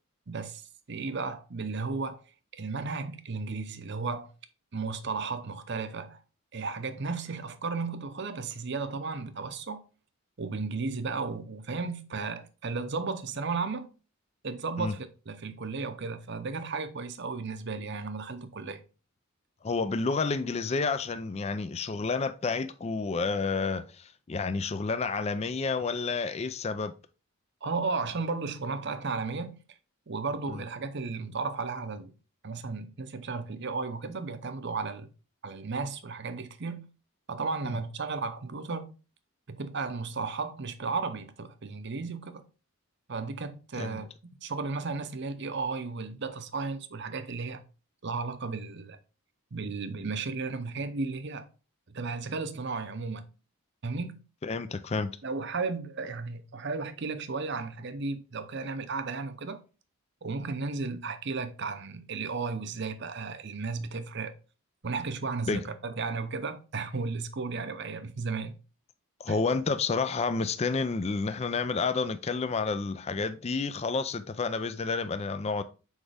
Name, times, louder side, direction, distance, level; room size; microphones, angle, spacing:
voice 1, 0.3-2.2 2.5-4.3 4.7-6.2 6.5-9.8 10.4-13.9 14.4-18.8 27.6-29.6 30.1-32.1 32.4-35.1 35.4-36.9 37.3-38.9 39.5-42.4 43.1-44.1 44.4-47.6 48.0-49.0 49.5-51.5 51.9-53.2 53.8-54.2 55.2-59.6 60.2-64.3 64.8-68.5 69.3-69.4, right 4 dB, 50° right, 0.7 m, -34 dB
voice 2, 19.6-26.9 30.5-30.6 43.8-44.0 54.4-55.1 65.5-65.6 69.2-75.6, left 4 dB, 30° left, 0.3 m, -30 dB
6.3 x 4.9 x 3.3 m
head